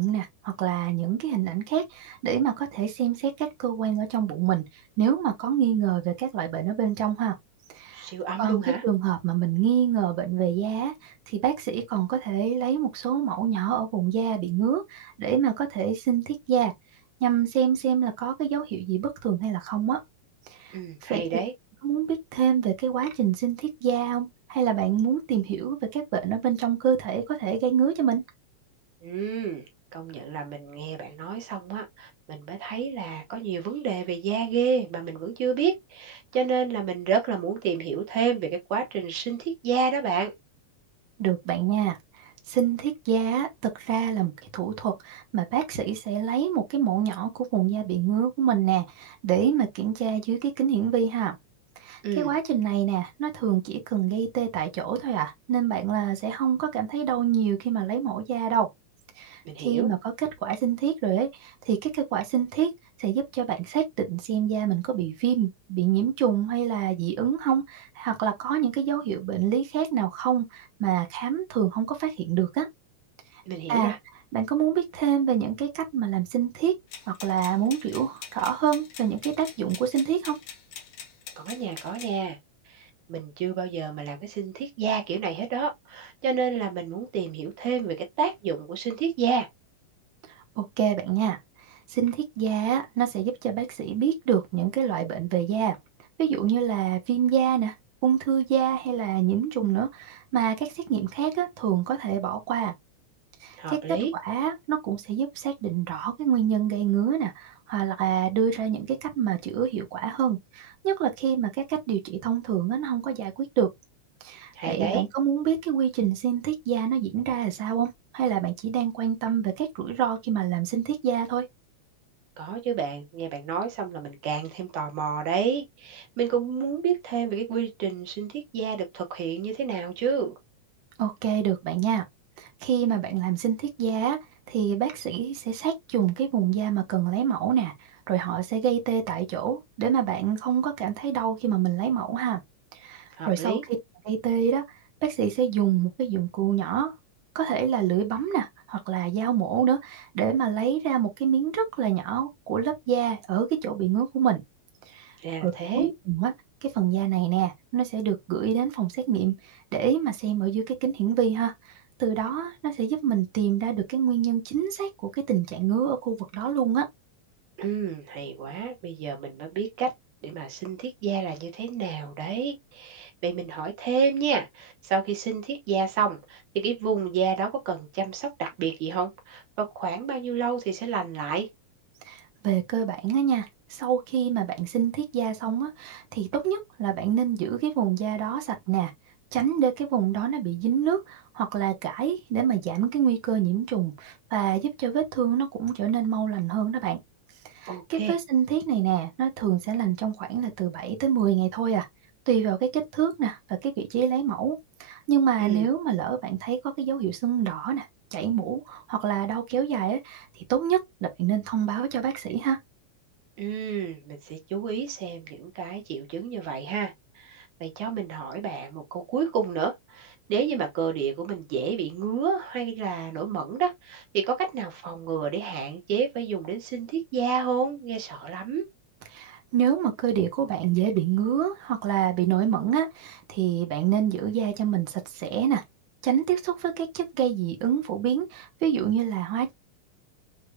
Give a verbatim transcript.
nè, hoặc là những cái hình ảnh khác để mà có thể xem xét các cơ quan ở trong bụng mình nếu mà có nghi ngờ về các loại bệnh ở bên trong ha. Siêu âm luôn Còn cái hả? trường hợp mà mình nghi ngờ bệnh về da á, thì bác sĩ còn có thể lấy một số mẫu nhỏ ở vùng da bị ngứa để mà có thể xin thiết da, nhằm xem xem là có cái dấu hiệu gì bất thường hay là không á. Ừm, Vậy hay thì đấy. có muốn biết thêm về cái quá trình sinh thiết da hông? Hay là bạn muốn tìm hiểu về các bệnh ở bên trong cơ thể có thể gây ngứa cho mình? Ừm, công nhận là mình nghe bạn nói xong á, mình mới thấy là có nhiều vấn đề về da ghê mà mình vẫn chưa biết. Cho nên là mình rất là muốn tìm hiểu thêm về cái quá trình sinh thiết da đó bạn. Được bạn nha. Sinh thiết da á, thực ra là một cái thủ thuật mà bác sĩ sẽ lấy một cái mẫu nhỏ của vùng da bị ngứa của mình nè, để mà kiểm tra dưới cái kính hiển vi ha. Cái Ừm, quá trình này nè, nó thường chỉ cần gây tê tại chỗ thôi à, nên bạn là sẽ không có cảm thấy đau nhiều khi mà lấy mẫu da đâu. mình Khi hiểu. mà có kết quả sinh thiết rồi ấy, thì cái kết quả sinh thiết sẽ giúp cho bạn xác định xem da mình có bị viêm, bị nhiễm trùng hay là dị ứng không, hoặc là có những cái dấu hiệu bệnh lý khác nào không mà khám thường không có phát hiện được á. Mình hiểu rồi. À, bạn có muốn biết thêm về những cái cách mà làm sinh thiết hoặc là muốn hiểu rõ hơn về những cái tác dụng của sinh thiết không? Có nha, có nha. Mình chưa bao giờ mà làm cái sinh thiết da kiểu này hết đó. Cho nên là mình muốn tìm hiểu thêm về cái tác dụng của sinh thiết da. Ok bạn nha. Sinh thiết da á, nó sẽ giúp cho bác sĩ biết được những cái loại bệnh về da. Ví dụ như là viêm da nè, ung thư da hay là nhiễm trùng nữa mà các xét nghiệm khác á, thường có thể bỏ qua. Hợp Cái kết lý. quả á, nó cũng sẽ giúp xác định rõ cái nguyên nhân gây ngứa nè, hoặc là đưa ra những cái cách mà chữa hiệu quả hơn. Nhất là khi mà các cách điều trị thông thường á, nó không có giải quyết được. Hay Vậy bạn đấy. có muốn biết cái quy trình sinh thiết da nó diễn ra là sao không? Hay là bạn chỉ đang quan tâm về các rủi ro khi mà làm sinh thiết da thôi? Có chứ bạn, nghe bạn nói xong là mình càng thêm tò mò đấy. Mình cũng muốn biết thêm về cái quy trình sinh thiết da được thực hiện như thế nào chứ. Ok, được bạn nha. Khi mà bạn làm sinh thiết da á, thì bác sĩ sẽ sát trùng cái vùng da mà cần lấy mẫu nè, rồi họ sẽ gây tê tại chỗ để mà bạn không có cảm thấy đau khi mà mình lấy mẫu ha. Hợp Rồi sau lý. khi mà gây tê đó, bác sĩ sẽ dùng một cái dụng cụ nhỏ, có thể là lưỡi bấm nè, hoặc là dao mổ nữa, để mà lấy ra một cái miếng rất là nhỏ của lớp da ở cái chỗ bị ngứa của mình. Ra là Rồi thế. cuối cùng á, cái phần da này nè, nó sẽ được gửi đến phòng xét nghiệm để mà xem ở dưới cái kính hiển vi ha. Từ đó nó sẽ giúp mình tìm ra được cái nguyên nhân chính xác của cái tình trạng ngứa ở khu vực đó luôn á. Ừm, hay quá. Bây giờ mình mới biết cách để mà sinh thiết da là như thế nào đấy. Vậy mình hỏi thêm nha. Sau khi sinh thiết da xong thì cái vùng da đó có cần chăm sóc đặc biệt gì không? Và khoảng bao nhiêu lâu thì sẽ lành lại? Về cơ bản á nha, sau khi mà bạn sinh thiết da xong á, thì tốt nhất là bạn nên giữ cái vùng da đó sạch nè, tránh để cái vùng đó nó bị dính nước hoặc là gãi để mà giảm cái nguy cơ nhiễm trùng và giúp cho vết thương nó cũng trở nên mau lành hơn đó bạn. Ok. Cái vết sinh thiết này nè, nó thường sẽ lành trong khoảng là từ bảy tới mười ngày thôi à, tùy vào cái kích thước nè và cái vị trí lấy mẫu. Nhưng mà Ừm, nếu mà lỡ bạn thấy có cái dấu hiệu sưng đỏ nè, chảy mũ hoặc là đau kéo dài á, thì tốt nhất là bạn nên thông báo cho bác sĩ ha. ừm, mình sẽ chú ý xem những cái triệu chứng như vậy ha. Vậy cho mình hỏi bạn một câu cuối cùng nữa. Nếu như mà cơ địa của mình dễ bị ngứa hay là nổi mẩn đó, thì có cách nào phòng ngừa để hạn chế phải dùng đến sinh thiết da không? Nghe sợ lắm. Nếu mà cơ địa của bạn dễ bị ngứa hoặc là bị nổi mẩn á, thì bạn nên giữ da cho mình sạch sẽ nè, tránh tiếp xúc với các chất gây dị ứng phổ biến, ví dụ như là hóa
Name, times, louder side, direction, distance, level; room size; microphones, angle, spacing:
voice 1, 0.0-4.6 5.0-7.3 7.7-8.1 8.4-16.7 17.2-20.0 20.6-20.8 21.1-21.2 21.8-28.2 41.2-42.0 42.5-51.4 51.8-58.7 59.2-60.1 60.4-62.7 63.0-72.7 73.7-74.0 74.3-76.8 77.1-80.4 90.6-91.4 91.9-95.8 96.2-97.7 98.0-102.7 103.4-103.8 104.2-113.7 114.2-121.4 131.0-132.0 132.4-134.2 134.5-137.7 138.1-142.4 142.8-143.6 144.1-144.6 145.0-146.9 147.3-154.4 154.9-155.1 155.4-156.3 156.6-161.5 162.0-164.9 165.3-166.9 182.1-188.9 189.3-197.0 197.6-201.8 202.3-212.6 229.1-235.6 236.0-239.5, right 10 dB, 55° right, 1.4 m, -26 dB
voice 2, 7.9-8.8 20.7-21.5 29.0-29.7 29.9-40.3 52.0-52.3 59.5-59.9 73.5-74.0 81.4-82.4 82.7-89.5 103.6-104.1 114.5-115.0 122.4-130.3 143.2-143.6 155.2-155.9 167.6-169.9 170.2-181.5 197.7-198.1 205.4-205.7 213.4-228.7, right 7 dB, 85° right, 2.6 m, -29 dB
sound 1, 76.9-82.1, left 7 dB, 80° left, 2.7 m, -43 dB
6.7 x 2.7 x 2.2 m
omnidirectional pair, 3.4 m